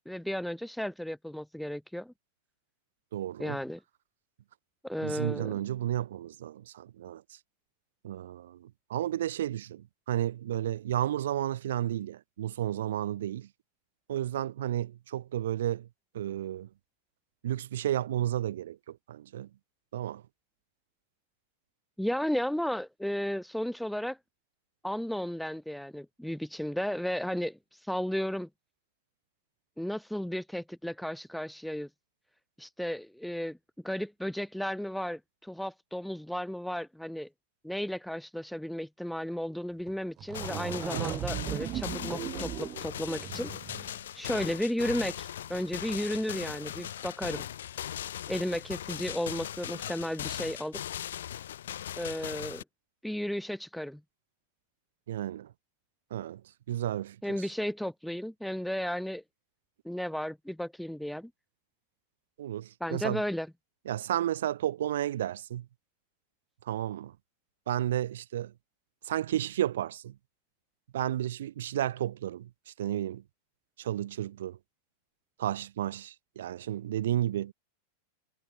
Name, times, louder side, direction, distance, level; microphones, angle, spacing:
voice 1, 0.1-2.1 3.4-3.8 4.8-5.6 22.0-24.2 24.8-27.6 27.9-28.5 29.8-31.9 32.6-33.6 33.8-37.3 37.6-43.5 43.8-47.4 48.3-50.8 52.0-52.6 53.0-54.0 57.2-59.2 59.8-61.3 62.8-63.5, equal, ahead, 0.8 m, -34 dB
voice 2, 3.1-3.6 5.0-7.2 8.0-13.5 14.1-15.9 16.1-16.7 17.4-19.5 19.9-20.2 40.9-41.2 55.1-55.5 56.1-56.4 56.7-57.5 62.4-63.2 63.9-65.7 66.7-67.1 67.7-68.5 69.0-70.1 70.9-72.5 72.8-73.2 73.8-74.6 75.4-77.5, right 12 dB, 60° right, 0.9 m, -32 dB
Processed Balloon Sequence, 39.9-40.0 40.2-44.0, right 13 dB, 30° right, 0.4 m, -37 dB
sound 1, 40.3-52.6, left 11 dB, 60° left, 1.2 m, -39 dB
figure-of-eight pair, 90°, 0 cm